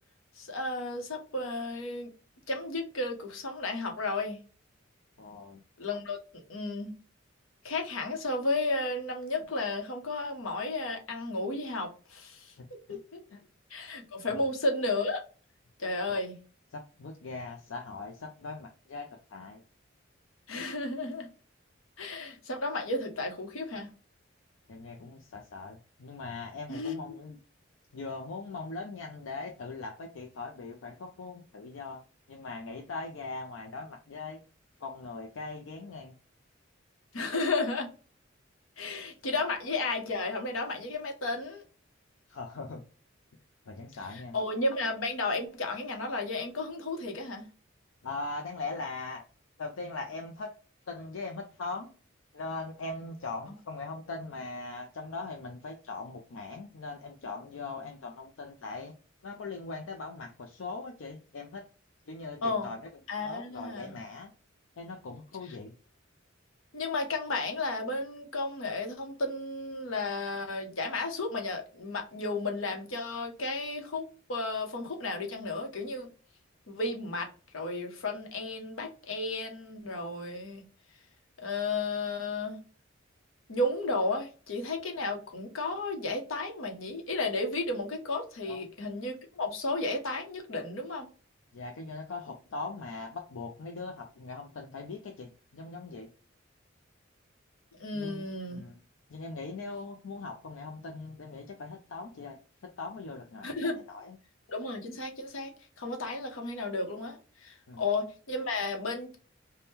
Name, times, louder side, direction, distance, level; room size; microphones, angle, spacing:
voice 1, 0.4-2.1 2.5-4.4 5.8-7.0 7.6-13.2 13.7-15.2 15.8-16.4 20.5-21.3 22.0-23.9 26.7-27.0 37.1-37.9 38.8-41.6 44.1-47.5 62.4-62.7 63.1-64.0 66.7-76.1 76.7-80.6 81.4-82.6 83.5-91.1 97.8-98.6 103.4-103.8 104.5-109.2, left 2 dB, 90° left, 0.9 m, -33 dB
voice 2, 5.2-5.6 12.9-13.0 13.3-13.4 14.4-14.5 16.7-19.6 24.7-27.4 27.9-32.0 32.3-34.4 34.8-36.1 39.3-39.4 42.3-42.8 43.7-44.4 48.0-49.2 49.6-50.5 50.9-51.9 52.3-58.9 59.2-61.7 62.1-62.8 63.2-64.3 64.8-65.7 88.4-88.6 91.5-96.1 97.9-98.2 98.5-98.8 99.1-103.5 103.9-104.2 107.7-107.8, left 3 dB, 75° left, 0.5 m, -40 dB
3.5 x 2.2 x 4.1 m
head